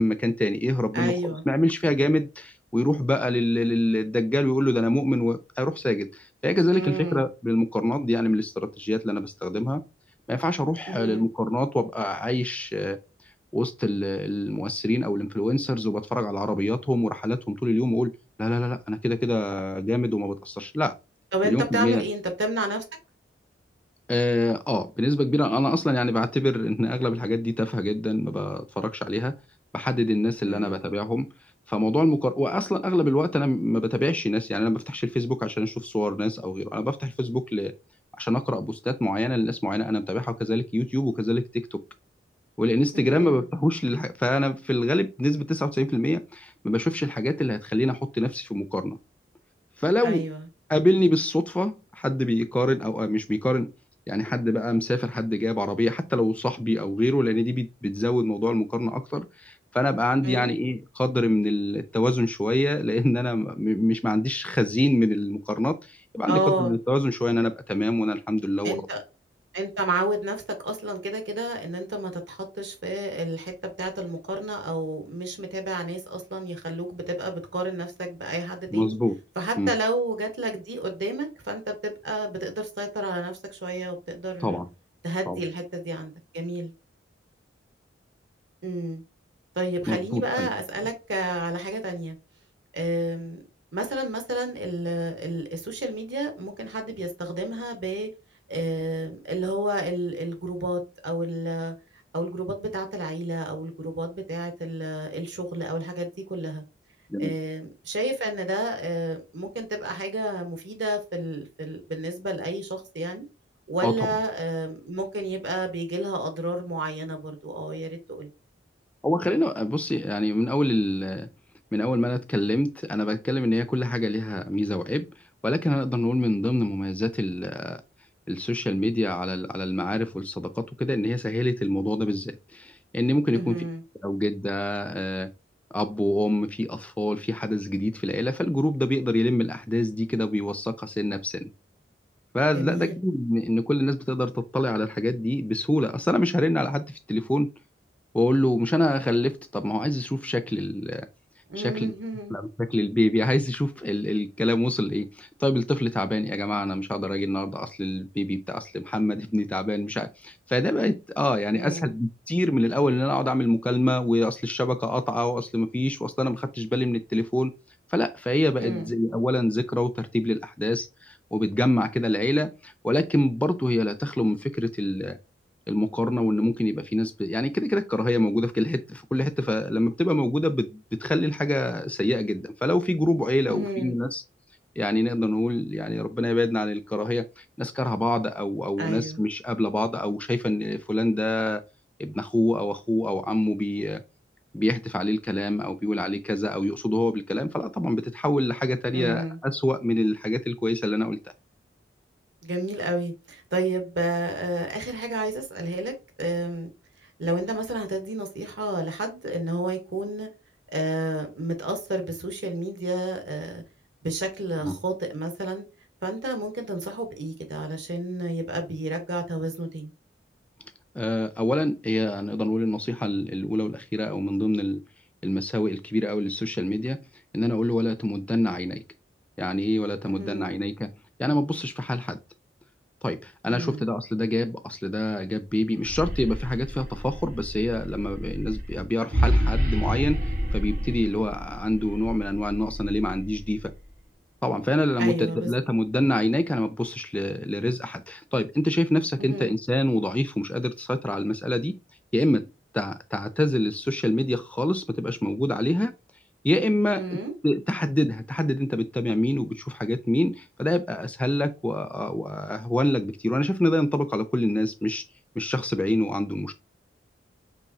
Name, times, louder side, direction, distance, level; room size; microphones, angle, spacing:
voice 1, 0.0-1.1 1.5-6.1 6.4-9.8 10.3-13.0 13.5-18.1 18.4-20.9 21.4-22.0 24.1-29.4 29.7-31.3 31.7-37.7 38.2-41.4 41.7-41.8 42.6-49.0 49.8-50.2 50.7-53.7 54.1-65.8 66.1-68.8 78.7-79.2 79.6-79.7 84.4-84.7 85.3-85.4 89.9-90.5 107.1-107.3 113.8-113.9 119.0-121.3 121.7-125.1 125.4-127.8 128.3-133.7 134.0-135.3 135.7-141.5 142.3-147.5 148.1-151.1 151.6-151.9 152.3-167.5 167.9-175.2 175.7-184.2 184.8-191.6 192.0-194.0 194.5-201.2 214.6-214.7 220.9-224.8 225.2-227.0 227.3-228.8 229.4-230.9 231.2-232.2 233.0-240.2 240.5-243.7 244.4-251.8 252.1-252.5 252.7-255.9 256.4-257.2 257.4-265.0 265.4-266.5, left 1 dB, 10° left, 0.3 m, -25 dB
voice 2, 0.9-1.4 6.7-7.2 10.9-11.2 21.3-22.8 30.4-30.8 42.9-43.5 50.0-50.5 60.2-60.5 66.3-66.7 68.6-69.0 69.5-79.0 79.4-84.6 85.0-86.7 88.6-89.0 89.6-92.2 92.7-93.4 93.7-98.1 98.5-101.7 102.1-106.6 107.2-113.2 113.7-118.3 133.3-133.8 142.5-143.0 151.5-152.4 161.5-161.9 168.6-168.9 183.5-184.0 188.8-189.2 198.9-199.4 202.4-205.9 206.2-206.7 207.2-210.3 210.7-213.6 214.0-215.7 216.0-219.9 230.0-230.6 233.5-233.8 245.0-245.5 249.2-249.5 256.9-257.3, right 1 dB, 70° right, 1.1 m, -30 dB
sound 1, 235.7-243.8, equal, 45° right, 0.9 m, -29 dB
4.8 x 2.9 x 2.7 m
head